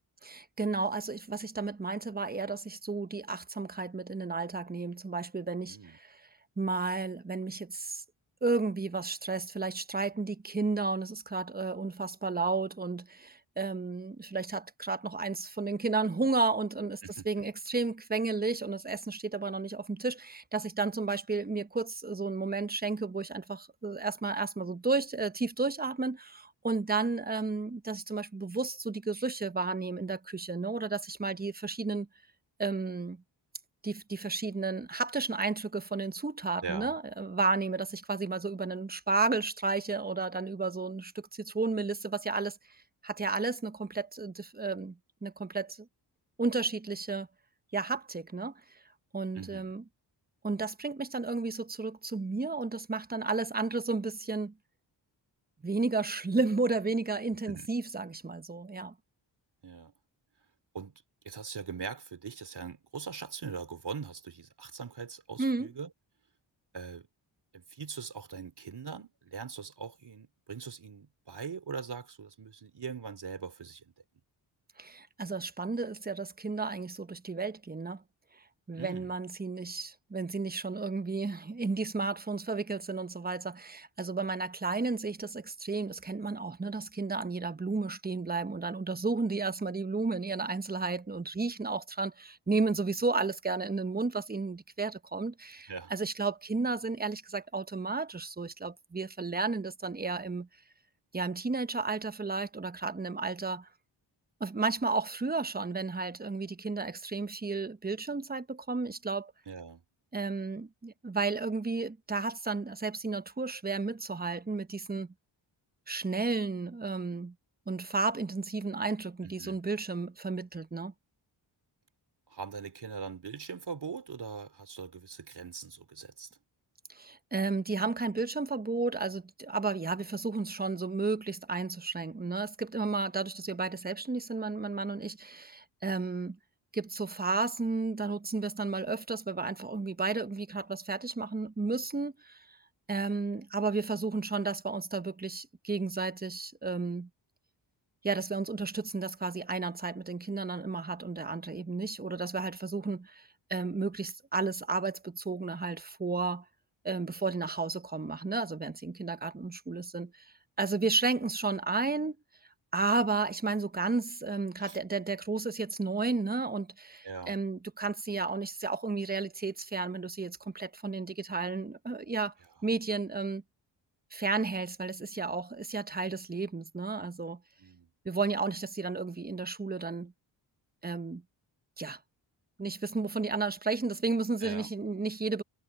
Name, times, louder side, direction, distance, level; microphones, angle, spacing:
voice 1, 0.2-6.3 6.6-8.0 8.4-32.1 32.6-33.2 33.8-42.6 43.0-45.9 46.4-47.3 47.7-48.5 49.1-49.8 50.4-54.5 55.6-58.9 65.4-65.7 74.8-78.0 78.7-100.5 101.1-103.7 104.4-109.3 110.1-115.1 115.9-117.3 117.7-120.9 126.9-136.4 136.7-142.6 142.9-147.1 148.0-156.4 156.8-162.2 162.7-172.3 172.6-173.4 174.1-177.4 178.0-180.1 180.8-181.2 181.8-182.0 182.6-185.4, right 3 dB, 20° right, 1.1 m, -32 dB
voice 2, 5.7-6.0 17.0-17.3 36.6-36.9 49.3-49.7 57.5-57.7 59.6-59.9 60.7-60.9 61.2-65.9 66.7-67.1 67.5-73.9 78.7-79.1 95.7-95.9 109.5-109.8 119.4-119.6 122.3-126.3 164.6-164.8 167.0-167.4 177.6-177.9 184.4-184.7, right 5 dB, 55° right, 2.9 m, -41 dB
cardioid pair, 65°, 47 cm